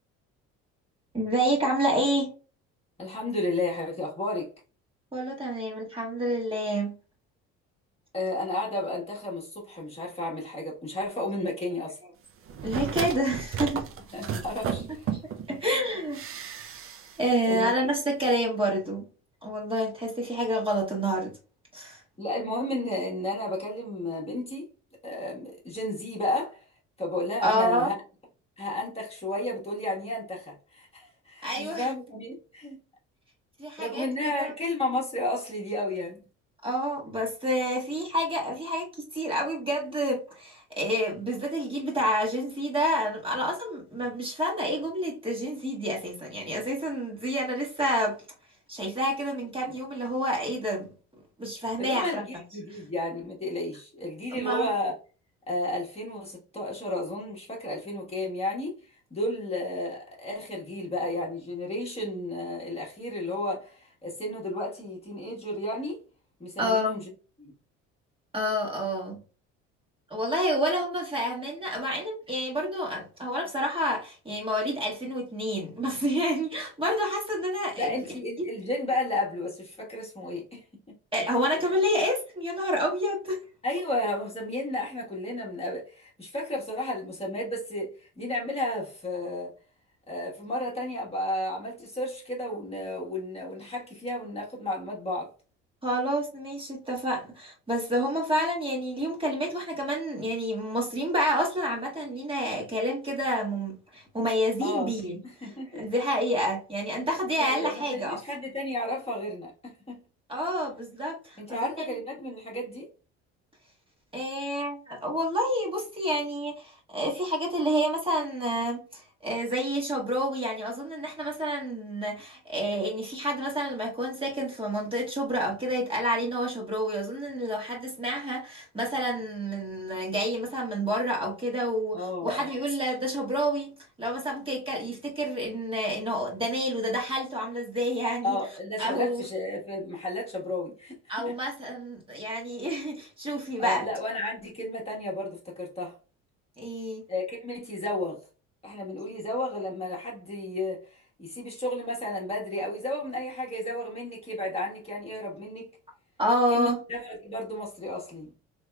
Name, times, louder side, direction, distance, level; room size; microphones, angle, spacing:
voice 1, 1.1-2.3 5.1-6.9 12.6-13.8 15.1-15.2 15.5-16.2 17.2-19.0 19.4-21.3 21.7-22.0 27.4-27.9 31.4-31.9 33.6-34.1 34.4-34.5 36.6-38.9 39.1-48.2 48.7-50.9 51.4-52.2 52.7-52.8 54.3-54.7 66.6-67.0 68.3-69.2 70.1-78.0 78.4-78.5 81.1-83.4 95.8-108.2 110.3-111.9 114.1-133.7 134.0-138.4 138.8-139.2 141.1-143.9 146.6-147.0 156.2-156.8, equal, 15° right, 1.3 m, -29 dB
voice 2, 3.0-4.5 8.1-12.0 14.1-15.1 17.4-17.7 22.2-24.7 25.0-26.6 27.0-27.9 28.6-32.8 33.8-36.2 51.8-54.9 55.5-66.0 66.4-67.0 67.4-67.5 77.8-80.6 83.6-89.5 90.1-95.3 104.6-104.9 105.4-105.8 107.4-110.0 111.4-112.9 131.9-132.5 138.2-141.0 141.2-141.4 143.6-145.9 147.1-148.2 148.6-155.7 156.5-158.3, left 1 dB, 20° left, 1.2 m, -32 dB
sound 1, 12.5-15.5 16.1-17.2 17.4-17.5, right 7 dB, 45° right, 0.6 m, -34 dB
3.3 x 3.1 x 2.2 m
supercardioid pair, 80°, 30 cm